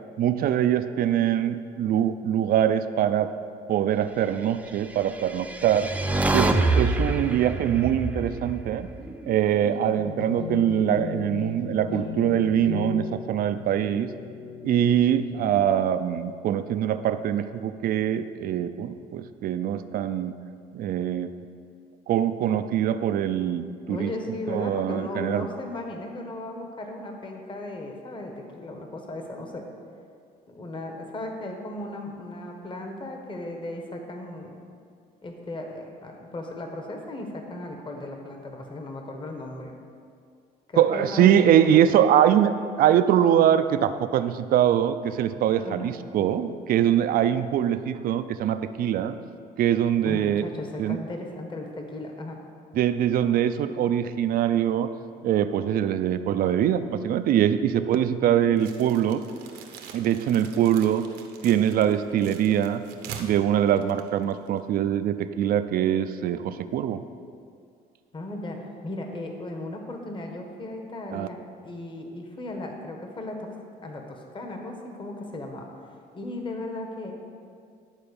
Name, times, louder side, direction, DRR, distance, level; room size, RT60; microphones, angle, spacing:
voice 1, 0.2-3.3 3.7-5.9 6.3-8.9 9.3-14.1 14.6-20.3 20.7-21.3 22.1-24.1 24.5-25.5 40.8-49.2 49.6-50.5 50.8-51.0 52.7-54.9 55.2-59.2 59.9-61.0 61.4-62.8 63.2-67.0 71.1-71.3, right 10 dB, 60° right, 10 dB, 0.5 m, -23 dB
sound 1, 5.1-9.4, right 2 dB, 10° right, 0.5 m, -26 dB
sound 2, 9.6-15.9, left 8 dB, 75° left, 0.7 m, -36 dB
voice 2, 23.8-29.6 30.5-34.5 35.2-39.7 40.7-41.5 45.6-45.9 50.0-52.4 68.1-73.5 73.8-75.7 76.1-77.2, left 2 dB, 30° left, 3 dB, 1.3 m, -36 dB
sound 3, 58.6-64.7, right 7 dB, 80° right, 1.0 m, -44 dB
10.5 x 4.4 x 6.9 m, 2.3 s
cardioid pair, 110°, 17 cm